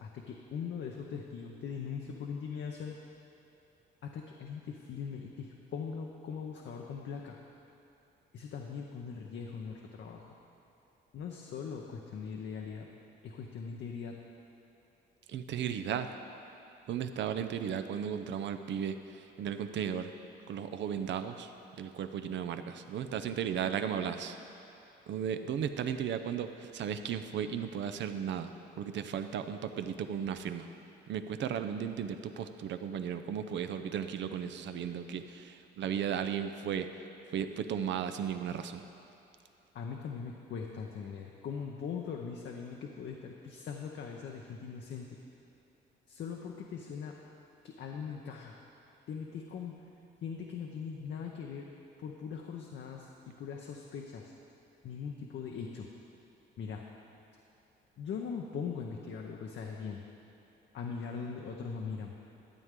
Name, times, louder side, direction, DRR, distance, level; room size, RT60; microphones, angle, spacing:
voice 1, 0.0-2.9 4.0-7.4 8.3-10.3 11.1-12.9 13.2-14.1 39.7-45.2 46.1-47.1 47.6-48.5 49.1-49.8 50.2-51.7 52.0-54.3 54.8-55.9 56.6-56.8 58.0-60.0 60.7-62.1, left 6 dB, 65° left, 0 dB, 0.7 m, -40 dB
voice 2, 15.3-16.1 16.9-20.1 20.5-21.5 21.8-24.4 25.1-28.5 28.8-30.7 31.1-37.1 37.3-38.8, right 8 dB, 65° right, 9 dB, 0.6 m, -35 dB
12.5 x 8.0 x 3.7 m, 2.8 s
cardioid pair, 90°, 20 cm